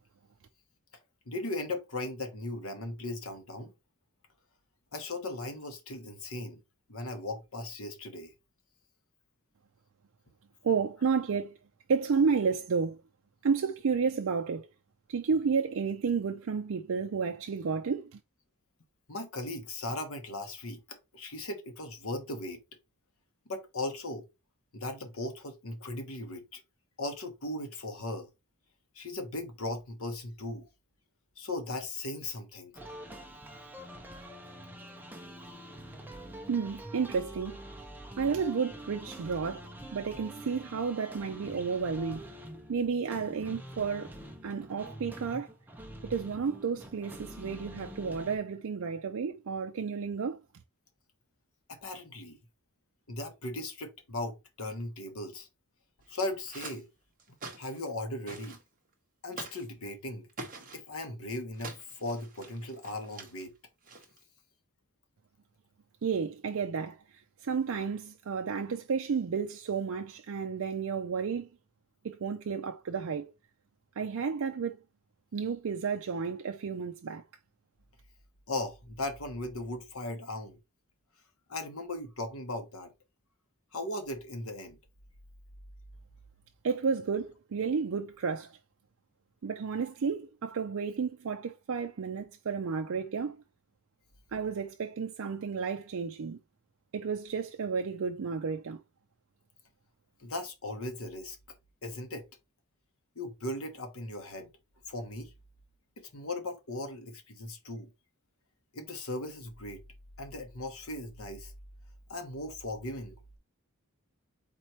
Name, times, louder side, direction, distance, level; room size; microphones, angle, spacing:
voice 1, 1.3-3.7 4.9-6.6 6.9-8.3 19.1-22.6 23.5-24.3 24.7-26.6 27.0-28.3 28.9-30.7 31.4-32.7 51.7-52.4 53.1-55.5 56.1-56.9 57.6-58.6 59.2-60.3 60.7-63.5 78.5-80.6 81.5-82.9 83.7-84.8 100.2-101.4 101.8-102.3 103.2-104.5 104.9-105.3 106.0-107.9 108.7-109.8 110.2-111.5 112.1-113.4, left 2 dB, 65° left, 1.1 m, -38 dB
voice 2, 10.6-11.5 11.9-13.0 13.4-14.7 15.1-18.2 36.5-37.6 38.2-42.2 42.7-44.1 44.4-45.5 46.0-50.4 66.0-71.5 72.0-73.3 74.0-74.8 75.3-77.2 86.6-88.6 89.4-93.4 94.3-96.4 96.9-98.8, right 5 dB, 65° right, 0.4 m, -31 dB
sound 1, 32.7-48.4, right 1 dB, 10° right, 0.7 m, -46 dB
sound 2, 56.0-56.8 57.2-57.9 58.2-58.6 59.3-59.7 60.3-60.8 61.5-63.5 63.8-64.2, right 3 dB, 40° right, 1.2 m, -45 dB
4.0 x 3.0 x 4.3 m
head